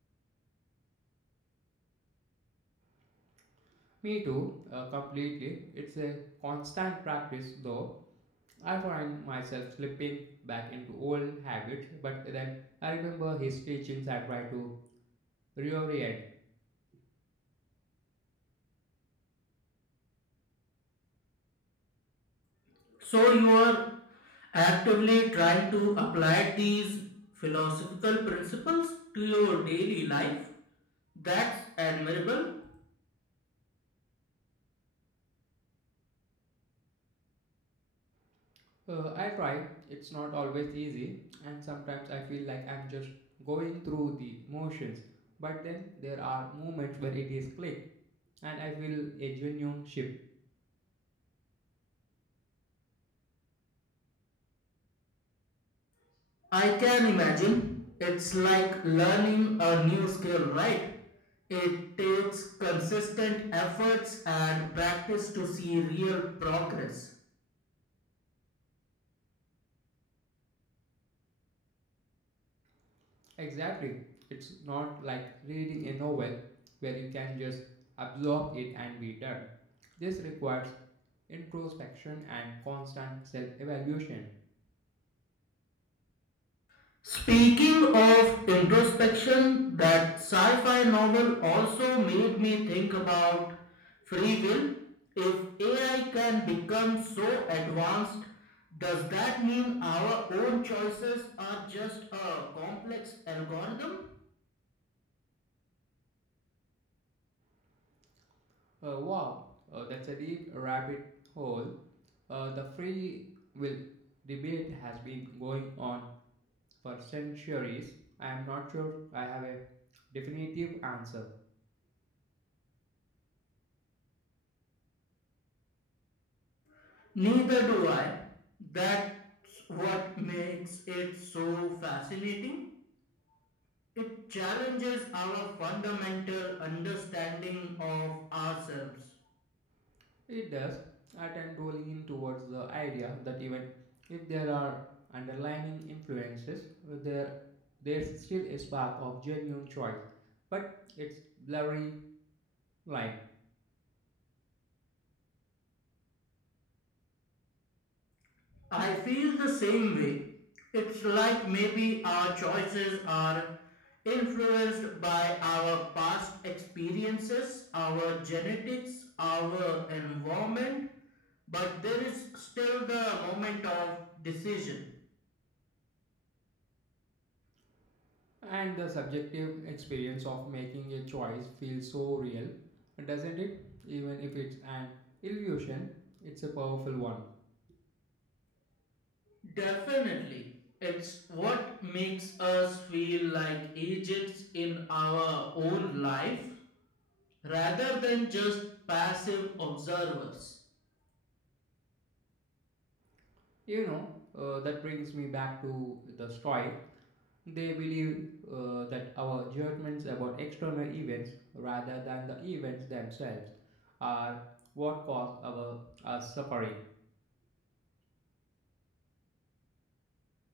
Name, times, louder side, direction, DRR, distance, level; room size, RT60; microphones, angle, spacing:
voice 1, 4.0-7.9 8.6-12.5 12.8-14.7 15.6-16.2 38.9-43.1 43.4-45.0 45.4-47.7 48.4-50.1 73.4-73.9 74.4-76.4 76.8-77.6 78.0-79.5 80.0-80.7 81.3-84.3 108.8-109.4 109.7-111.0 111.3-111.7 112.3-113.2 113.5-113.8 114.2-116.1 116.8-117.9 118.2-119.6 120.1-121.3 140.3-140.8 141.1-143.7 144.1-144.8 145.1-147.3 147.8-150.0 150.5-151.1 151.4-151.9 152.9-153.2 178.4-182.5 183.0-184.9 185.2-185.9 186.2-187.3 203.7-204.1 204.3-206.7 207.5-213.4 214.0-214.4 214.8-216.8, right 2 dB, 35° right, 3 dB, 0.4 m, -37 dB
voice 2, 23.0-23.8 24.5-26.9 27.4-28.9 29.1-30.3 31.2-32.5 56.5-57.7 58.0-60.9 61.5-67.0 87.0-93.4 94.1-94.7 95.2-98.1 98.7-103.0 103.3-104.0 127.1-128.1 128.6-129.0 129.7-130.6 130.9-131.1 131.3-132.6 134.0-138.9 158.7-160.2 160.7-163.4 164.1-167.4 167.7-168.8 169.2-170.8 171.5-174.8 189.4-190.4 190.8-196.4 197.4-198.6 198.9-200.5, left 1 dB, 50° left, 1 dB, 0.6 m, -29 dB
3.1 x 2.8 x 2.4 m, 0.64 s
head